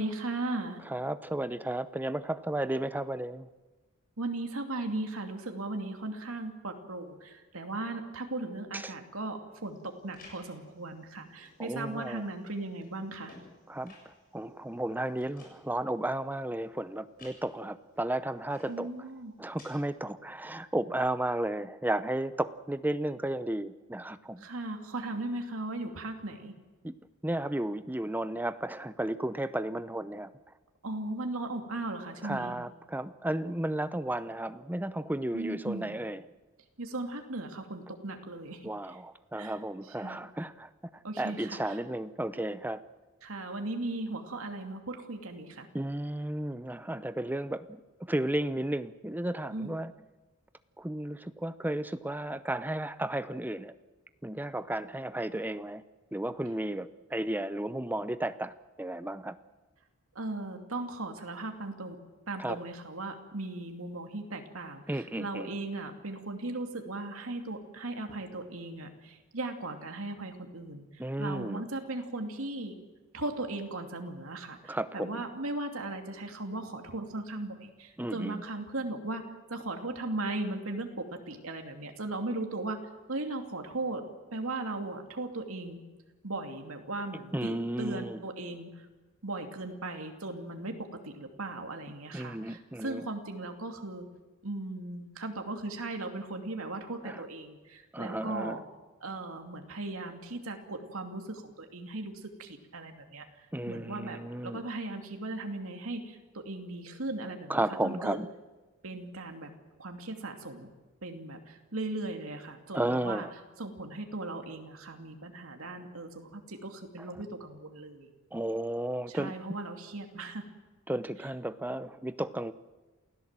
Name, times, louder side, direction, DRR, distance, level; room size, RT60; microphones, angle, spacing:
voice 1, 0.0-0.8 4.2-13.4 18.7-19.3 24.4-26.5 30.8-32.5 35.3-36.0 36.8-38.7 39.3-39.6 40.0-40.2 41.0-41.8 43.2-45.7 49.5-49.8 60.1-62.0 62.3-72.8 73.1-79.2 79.5-82.8 83.1-84.0 84.3-85.8 86.2-88.9 89.2-90.7 91.0-94.0 94.4-98.6 99.0-103.2 103.7-108.2 108.8-109.5 109.8-110.7 111.0-113.3 113.6-118.1 119.1-120.4, right 2 dB, 75° right, 4 dB, 2.7 m, -37 dB
voice 2, 0.8-3.5 8.7-8.9 11.6-12.3 13.7-18.9 19.4-24.5 26.8-26.9 27.2-30.3 32.2-36.2 38.6-40.7 41.2-42.8 45.7-49.9 50.8-53.7 54.2-55.8 56.1-59.4 62.4-62.6 64.9-65.5 71.0-71.6 74.7-75.2 78.0-78.4 87.3-88.2 92.1-93.1 97.0-97.2 97.9-98.6 103.5-104.6 107.5-108.3 112.7-113.3 117.0-117.1 118.3-119.4 120.9-122.5, right 1 dB, 10° right, 13 dB, 0.7 m, -33 dB
sound 1, 9.6-19.7, left 2 dB, 45° left, 7.3 m, -59 dB
28.0 x 16.5 x 7.5 m, 1.2 s
head